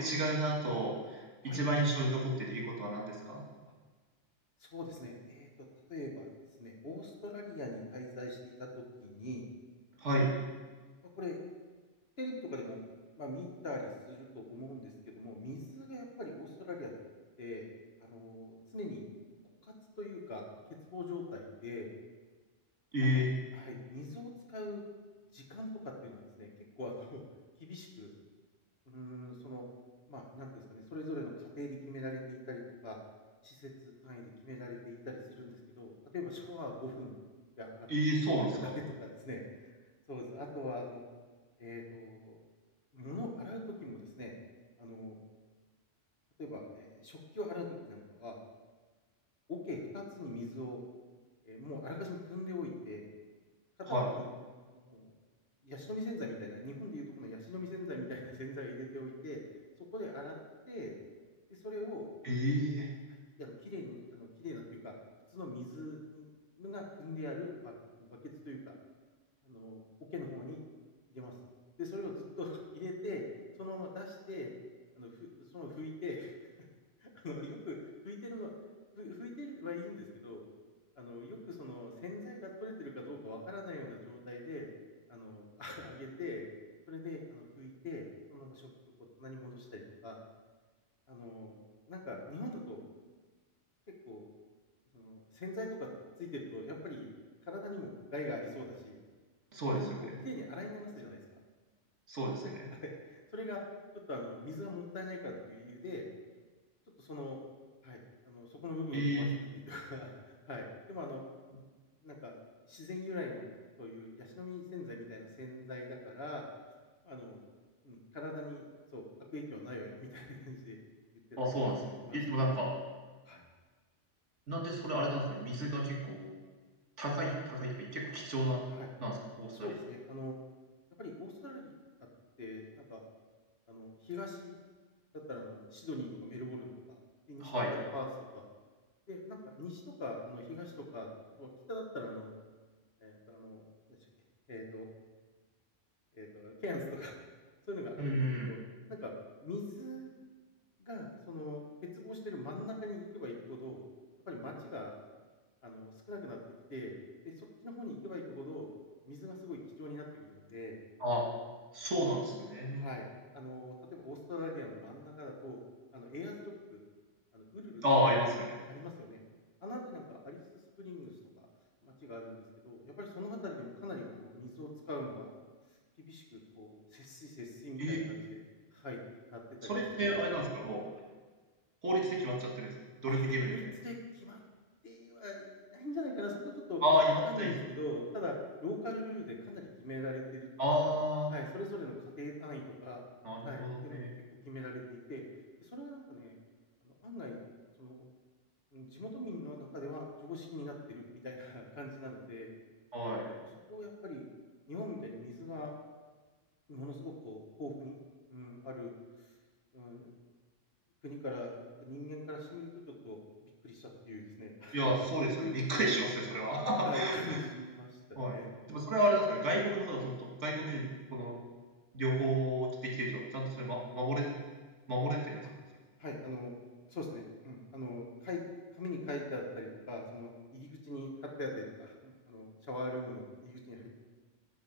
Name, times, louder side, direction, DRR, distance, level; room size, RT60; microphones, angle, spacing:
voice 1, 0.0-3.4 10.0-10.3 22.9-23.3 37.9-38.7 53.9-54.1 62.2-62.9 99.5-99.8 102.1-102.4 108.9-109.3 121.4-121.8 122.1-122.7 124.5-126.4 127.0-128.6 129.0-129.7 137.4-137.7 148.0-148.5 161.0-161.2 161.7-162.9 167.8-168.6 177.8-178.0 179.6-180.8 181.8-182.7 183.0-183.5 186.8-187.5 190.6-191.3 193.2-194.1 202.9-203.3 214.7-217.4 218.2-218.4 218.7-221.4 221.9-224.3 224.9-225.4, equal, 70° right, -2 dB, 2.3 m, -32 dB
voice 2, 4.6-5.5 5.9-6.3 6.6-9.5 11.1-11.4 12.2-12.8 13.2-16.9 17.4-17.7 18.0-19.0 19.6-20.4 20.8-21.9 23.0-24.8 25.3-25.7 26.0-26.5 26.8-27.2 27.6-28.1 28.9-29.6 30.1-33.0 33.4-37.2 37.6-37.9 39.0-39.7 40.1-41.0 41.6-42.4 42.9-44.3 44.8-45.2 46.4-48.4 49.5-50.8 51.4-53.0 54.1-54.2 54.7-55.1 55.6-59.4 59.9-60.3 60.7-60.9 61.5-62.0 62.4-62.5 63.1-64.9 65.3-66.3 66.6-67.7 68.0-68.2 68.4-68.7 69.4-69.8 70.1-70.6 71.1-71.3 71.8-73.2 73.6-74.5 75.0-76.3 77.0-77.8 78.0-78.5 79.0-80.4 81.0-84.7 85.1-86.4 86.9-88.7 89.2-90.2 91.1-91.6 91.9-92.8 94.0-94.3 94.9-95.9 96.2-97.1 97.5-99.0 99.7-101.2 102.7-102.8 103.1-103.6 104.1-106.1 107.0-107.4 107.8-108.0 108.2-109.2 109.7-111.2 112.0-112.4 112.7-113.5 113.8-116.4 117.0-117.4 117.8-118.7 118.9-119.1 119.3-120.8 121.4-121.5 121.8-122.2 123.3-123.4 128.7-128.9 129.5-130.3 131.0-131.7 132.4-133.0 133.7-134.6 135.3-137.0 137.3-138.1 138.3-138.4 139.1-141.1 141.4-142.3 143.0-143.6 144.5-144.9 146.1-147.1 147.7-148.6 148.9-149.1 149.4-150.1 150.8-151.6 151.9-153.8 154.3-154.9 155.6-156.4 156.7-156.9 157.2-158.7 159.0-160.8 162.7-163.0 163.3-165.6 165.9-166.8 167.3-167.8 168.7-169.2 169.6-170.4 170.8-171.1 171.4-171.5 171.8-175.3 176.0-178.4 178.7-179.0 179.3-180.1 183.1-184.4 184.8-186.8 187.2-188.3 188.6-190.5 190.8-190.9 191.3-193.0 193.4-194.1 194.4-195.3 195.6-196.4 196.8-197.4 197.8-198.0 198.7-202.5 203.1-203.2 203.7-204.2 204.7-205.7 206.7-208.0 208.3-208.9 209.7-210.1 211.0-211.5 211.8-214.9 215.4-216.3 216.8-218.5 224.2-224.3 226.0-226.5 226.9-234.0, left 2 dB, 55° left, 1 dB, 1.5 m, -43 dB
12.0 x 5.3 x 5.5 m, 1.4 s
omnidirectional pair, 1.3 m